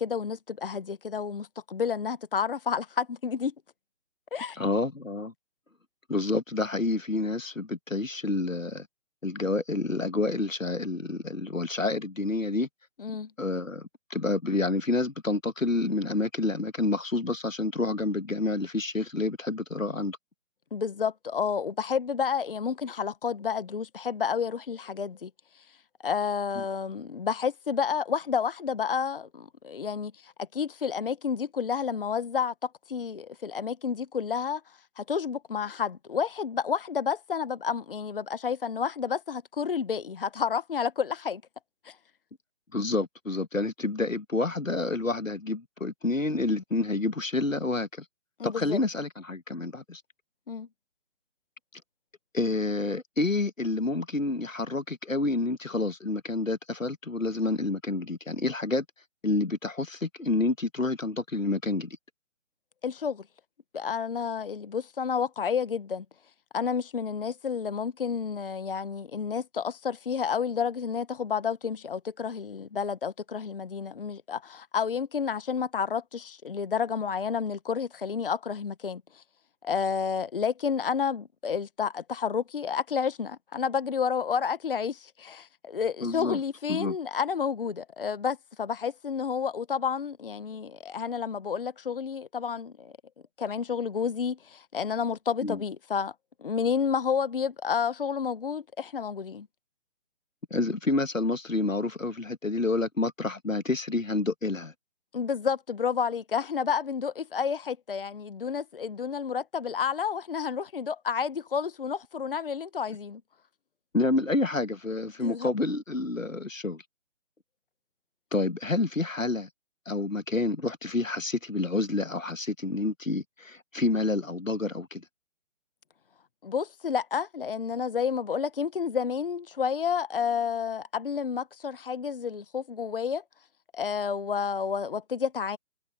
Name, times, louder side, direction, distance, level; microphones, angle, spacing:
voice 1, 0.0-3.5 4.3-4.6 13.0-13.3 20.7-25.3 26.0-34.6 35.0-41.4 41.8-42.0 48.4-48.8 50.5-50.7 62.8-63.2 63.7-66.0 66.5-79.2 79.6-92.9 93.4-96.1 96.4-99.5 105.1-113.2 115.2-115.5 126.4-133.2 133.7-135.6, left 6 dB, 45° left, 1.2 m, -30 dB
voice 2, 4.5-5.3 6.1-8.9 9.2-12.7 13.4-20.2 26.6-26.7 42.7-47.9 48.4-50.0 52.3-58.9 59.2-62.0 86.0-86.4 86.7-87.0 95.4-95.6 100.5-104.7 113.9-116.8 118.3-119.5 119.9-125.0, left 2 dB, 85° left, 1.7 m, -28 dB
figure-of-eight pair, 150°, 38 cm